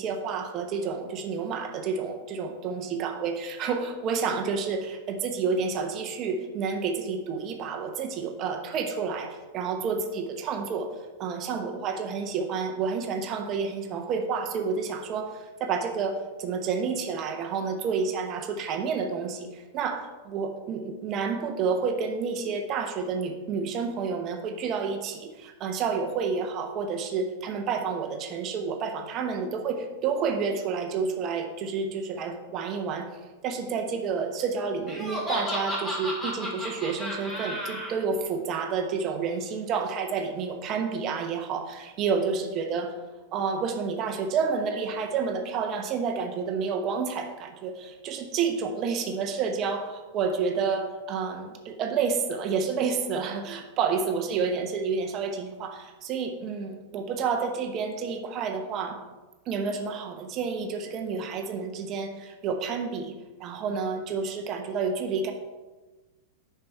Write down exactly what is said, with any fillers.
械化和这种就是牛马的这种这种东西岗位，我想就是呃自己有点小积蓄，能给自己赌一把，我自己呃退出来，然后做自己的创作。嗯，像我的话就很喜欢，我很喜欢唱歌，也很喜欢绘画，所以我就想说，再把这个怎么整理起来，然后呢做一下拿出台面的东西。那我难不得会跟那些大学的女女生朋友们会聚到一起。嗯，校友会也好，或者是他们拜访我的城市，我拜访他们的，都会都会约出来揪出来，就是就是来玩一玩。但是在这个社交里面，因为大家就是毕竟不是学生身份，就都有复杂的这种人心状态在里面，有攀比啊也好，也有就是觉得，呃，为什么你大学这么的厉害，这么的漂亮，现在感觉的没有光彩的感觉，就是这种类型的社交。我觉得，嗯，呃，累死了，也是累死了。不好意思，我是有一点是有点稍微情绪化，所以，嗯，我不知道在这边这一块的话，有没有什么好的建议，就是跟女孩子们之间有攀比，然后呢，就是感觉到有距离感。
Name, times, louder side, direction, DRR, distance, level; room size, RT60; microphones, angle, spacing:
voice 1, 0.0-10.9 11.2-42.9 43.3-59.0 59.5-63.1 63.4-65.3, right 5 dB, 35° right, 5 dB, 1.0 m, -30 dB
Laughter, 34.9-37.9, equal, 15° left, 2.5 m, -32 dB
9.7 x 5.7 x 4.6 m, 1.2 s
figure-of-eight pair, 90°, 0 cm